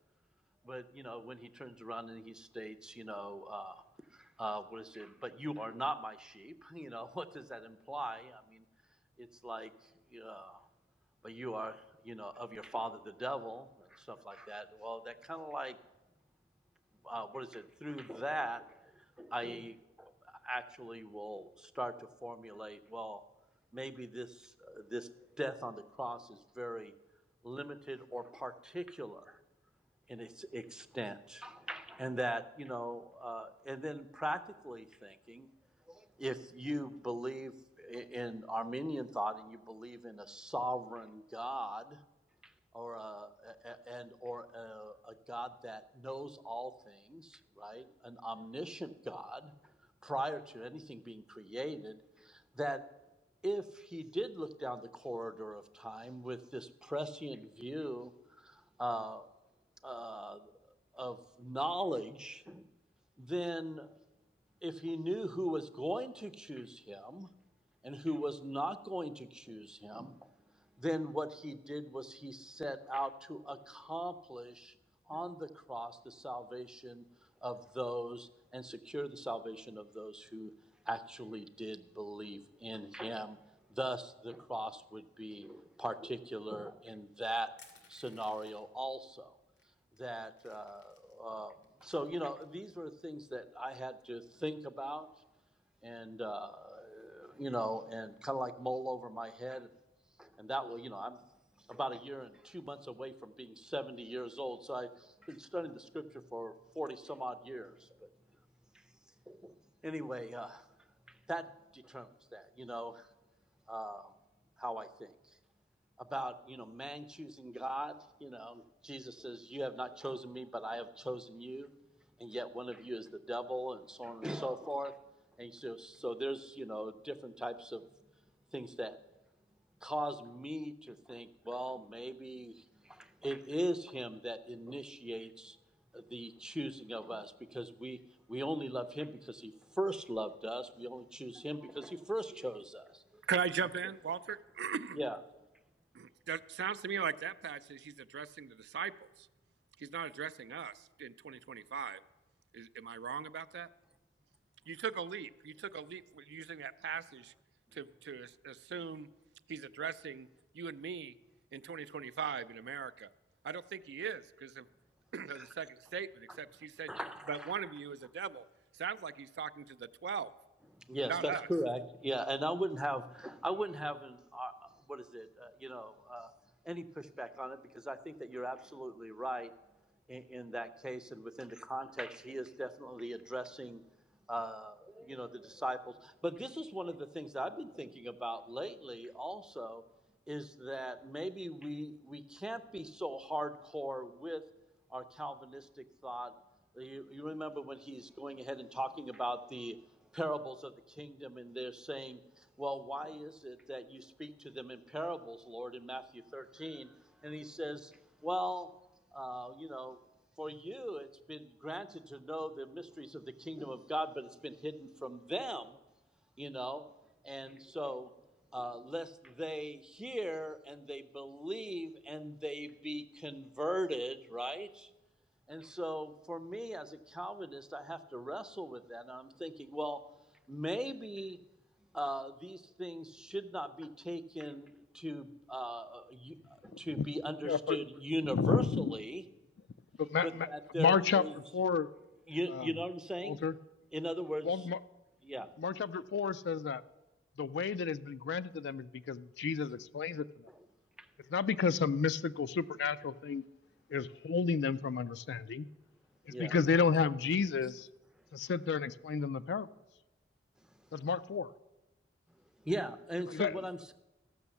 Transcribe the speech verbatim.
But, you know, when he turns around and he states, you know, uh, uh, what is it, but you are not my sheep, you know, what does that imply? I mean, it's like, uh, but you are, you know, of your father the devil, and stuff like that. Well, that kind of like, uh, what is it, through that, I actually will start to formulate, well, maybe this, uh, this death on the cross is very limited or particular in its extent, and that, you know, uh, and then practically thinking, if you believe in Arminian thought and you believe in a sovereign God, or a, and or a, a God that knows all things, right, an omniscient God, prior to anything being created, that if he did look down the corridor of time with this prescient view uh, Uh, of knowledge, then if he knew who was going to choose him and who was not going to choose him, then what he did was he set out to accomplish on the cross the salvation of those and secure the salvation of those who actually did believe in him. Thus, the cross would be particular in that scenario also. That uh, uh, so you know these were things that I had to think about, and uh, you know, and kind of like mull over my head, and that will you know I'm about a year and two months away from being seventy years old, so I've been studying the scripture for forty some odd years. But anyway, uh, that determines that you know uh, how I think. About, you know, man choosing God, you know, Jesus says, you have not chosen me, but I have chosen you, and yet one of you is the devil, and so on and so forth. And so, so there's, you know, different types of things that cause me to think, well, maybe it is him that initiates the choosing of us, because we, we only love him because he first loved us. We only choose him because he first chose us. Could I jump in, Walter? Yeah. That sounds to me like that passage, he's addressing the disciples. He's not addressing us in twenty twenty-five. Is, am I wrong about that? You took a leap. You took a leap using that passage to, to assume he's addressing you and me in twenty twenty-five in America. I don't think he is because of the second statement, except he said that one of you is a devil. Sounds like he's talking to the twelve. Yes, that's us. Correct. Yeah, and I wouldn't have, I wouldn't have an, uh, what is it, uh, you know, uh, any pushback on it, because I think that you're absolutely right in, in that case, and within the context, he is definitely addressing, uh, you know, the disciples. But this is one of the things that I've been thinking about lately also, is that maybe we we can't be so hardcore with our Calvinistic thought. You, you remember when he's going ahead and talking about the parables of the kingdom, and they're saying, well, why is it that you speak to them in parables, Lord, in Matthew thirteen? And he says, well, uh, you know, for you it's been granted to know the mysteries of the kingdom of God, but it's been hidden from them, you know, and so uh, lest they hear and they believe and they be converted, right? And so for me as a Calvinist, I have to wrestle with that. And I'm thinking, well, maybe uh, these things should not be taken to uh, to be understood universally. But, Ma- but Mark chapter four. You, um, you know what I'm saying? Walter, in other words, well, Mar- yeah. Mark chapter four says that the way that has been granted to them is because Jesus explains it to them. It's not because some mystical, supernatural thing is holding them from understanding. It's yeah. because they don't have Jesus to sit there and explain them the parables. That's Mark four. Yeah, and so what I'm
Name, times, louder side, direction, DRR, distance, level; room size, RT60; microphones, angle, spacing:
voice 1, 0.6-3.8 4.1-8.7 9.2-9.7 10.1-10.7 11.2-15.8 17.0-23.2 23.7-25.1 25.4-26.9 27.4-29.4 30.1-35.5 35.9-42.0 42.4-49.5 50.0-52.8 53.4-58.1 58.4-59.3 59.8-60.5 60.9-62.6 63.2-64.0 64.6-67.3 67.8-70.3 70.8-74.7 75.1-77.0 77.4-80.5 80.9-83.4 83.7-87.5 87.9-89.3 90.0-91.5 91.8-95.1 95.8-99.7 100.2-101.2 101.7-108.1 109.3-109.6 109.8-110.7 111.1-113.1 113.7-114.1 114.6-115.1 116.0-121.7 122.2-125.0 125.4-127.9 128.5-129.0 129.8-135.6 135.9-138.0 138.3-143.2 144.9-145.2 165.3-165.5 166.9-167.5 170.8-176.3 176.6-179.5 180.1-183.8 184.3-189.8 190.3-194.4 194.9-196.3 196.7-199.8 200.1-208.7 209.1-210.0 210.4-215.8 216.4-216.8 217.2-218.1 218.5-224.9 225.5-230.0 230.5-231.4 231.9-239.2 240.2-241.4 242.3-243.4 243.9-244.5 245.2-245.5 251.0-251.1 256.3-256.5 257.6-257.7 260.9-261.0 262.6-263.9, equal, 5° right, 10 dB, 0.5 m, -40 dB
Crushing, 87.6-88.8 89.6-89.7 90.0-91.2 91.6-92.7, left 5 dB, 90° left, 2.3 m, -61 dB
voice 2, 143.3-145.0 145.9-149.3 149.8-152.0 152.5-153.7 154.7-157.3 157.7-159.1 159.5-160.3 160.5-161.1 161.5-163.1 163.4-164.7 165.1-166.9 167.3-168.4 168.7-170.3 171.1-171.5, right 7 dB, 70° right, 15 dB, 0.4 m, -39 dB
voice 3, 237.4-237.8 238.3-239.0 240.0-240.5 240.8-241.2 241.5-241.9 242.5-242.7 243.2-243.5 244.4-244.8 245.6-246.8 247.4-250.5 251.3-253.4 253.9-255.7 256.3-257.9 258.3-259.7 260.9-261.5 263.3-263.5, left 5 dB, 70° left, 16 dB, 0.3 m, -31 dB
14.0 x 6.2 x 7.0 m, 1.0 s
head